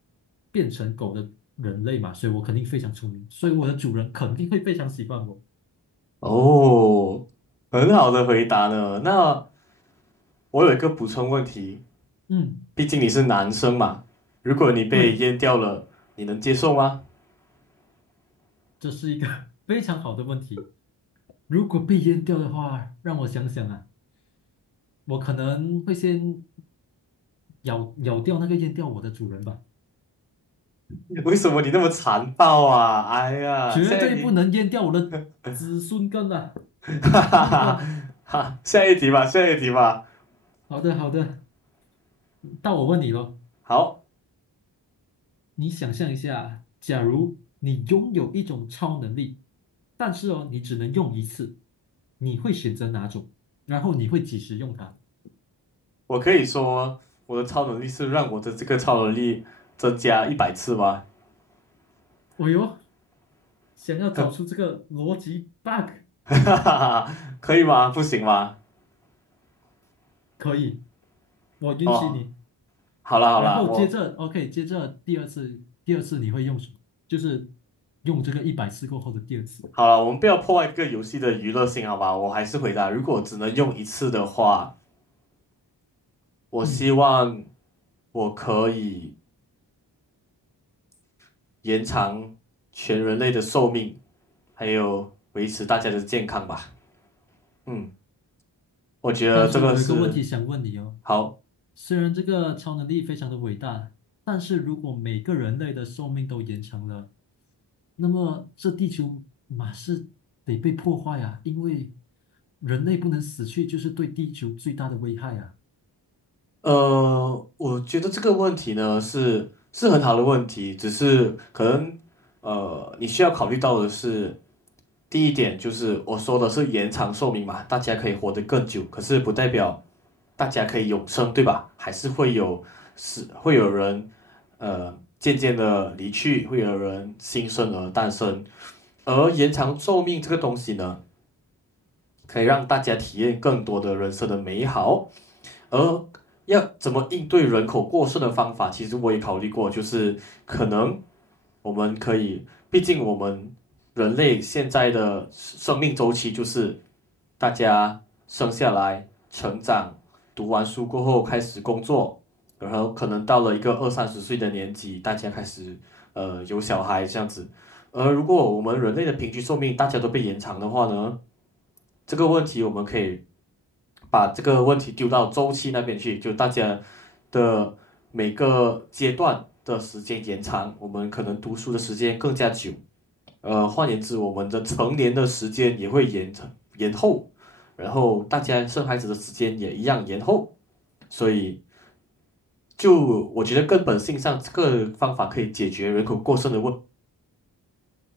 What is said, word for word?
变成狗的人类嘛，所以我肯定非常出名，所以我的主人肯定会非常喜欢我。哦，很好的回答呢。那我有一个补充问题，嗯，毕竟你是男生嘛，如果你被对，阉掉了，你能接受吗？这是一个非常好的问题。如果被阉掉的话，让我想想啊，我可能会先咬咬掉那个阉掉我的主人吧，为什么你那么残暴啊？哎呀，现绝对不在你，能阉掉我的子孙根啊！哈哈哈，那个，哈，下一题吧，下一题吧。好的好的，到我问你咯，好，你想象一下，假如你拥有一种超能力，但是哦，你只能用一次，你会选择哪种？然后你会几时用它？我可以说我的超能力是让我的这个超能力增加一百次吗？哦哟，想要找出这个逻辑 bug，哈哈哈，可以吗？不行吗？可以，我允许哦，你。好啦好啦，然后接我着，OK，接着第二次，第二次你会用什么？就是用这个一百次过后的第二次。好了，我们不要破坏这个游戏的娱乐性，好吧？我还是回答，如果只能用一次的话，我希嗯，望我可以延长全人类的寿命，还有维持大家的健康吧。嗯，我觉得这但是我有一个问个是题想问你哦，好。虽然这个超能力非常的伟大，但是如果每个人类的寿命都延长了，那么这地球马是得被破坏啊，因为人类不能死去，就是对地球最大的危害啊。呃，我觉得这个问题呢是是很好的问题，只是可能呃你需要考虑到的是，第一点就是我说的是延长寿命嘛，大家可以活得更久，可是不代表大家可以永生，对吧？还是会有是会有人呃渐渐的离去，会有人新生儿诞生，而延长寿命这个东西呢，可以让大家体验更多的人生的美好。而要怎么应对人口过剩的方法，其实我也考虑过，就是可能我们可以，毕竟我们人类现在的生命周期就是大家生下来、成长、读完书过后开始工作，然后可能到了一个二三十岁的年纪，大家开始呃有小孩这样子。而如果我们人类的平均寿命大家都被延长的话呢，这个问题我们可以把这个问题丢到周期那边去，就大家的每个阶段的时间延长，我们可能读书的时间更加久，呃，换言之，我们的成年的时间也会延长延后，然后大家生孩子的时间也一样延后，所以就我觉得根本性上这个方法可以解决人口过剩的问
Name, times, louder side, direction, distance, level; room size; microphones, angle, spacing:
voice 1, 0.5-1.3 1.6-5.4 12.3-12.7 14.9-15.2 18.8-20.7 21.5-23.8 25.1-26.4 27.6-29.6 33.7-35.1 35.6-36.6 37.4-37.8 40.7-41.4 42.4-43.4 45.6-49.4 50.0-51.6 52.2-53.2 53.7-54.9 62.4-62.8 63.8-66.0 70.4-70.8 71.6-72.3 73.4-76.7 77.1-77.5 78.0-79.7 86.6-86.9 99.3-101.0 101.8-103.9 104.3-107.1 108.0-109.2 109.5-110.1 110.5-112.0 112.6-115.5, left 9 dB, 65° left, 0.6 m, -25 dB
voice 2, 6.2-7.2 7.7-9.4 10.5-11.8 12.8-14.0 14.4-15.8 16.2-17.0 31.1-34.3 35.5-35.6 36.9-38.0 38.3-40.0 43.7-43.9 56.1-56.9 57.3-59.4 59.8-61.0 64.2-64.3 66.3-68.5 71.9-72.1 73.1-73.8 79.8-84.7 86.5-87.4 88.1-89.1 91.6-92.3 92.8-93.9 94.6-95.0 95.3-96.7 97.7-97.9 99.0-100.1 101.1-101.3 116.6-119.4 119.7-121.9 122.4-124.3 125.1-129.7 130.4-134.0 134.6-135.0 135.2-138.7 139.1-141.0 142.3-145.0 145.4-146.0 146.5-151.0 151.6-152.4 152.7-153.5 154.0-156.7 157.4-157.9 158.3-159.0 159.3-159.9 160.4-162.1 162.6-165.8 166.2-171.1 172.1-173.2 174.1-177.1 177.3-177.7 178.1-179.4 179.7-182.8 183.4-186.5 186.8-187.5 187.8-190.4 191.1-191.5 192.8-196.7, left 1 dB, 5° left, 2.1 m, -21 dB
7.9 x 6.7 x 2.2 m
cardioid pair, 40°, 44 cm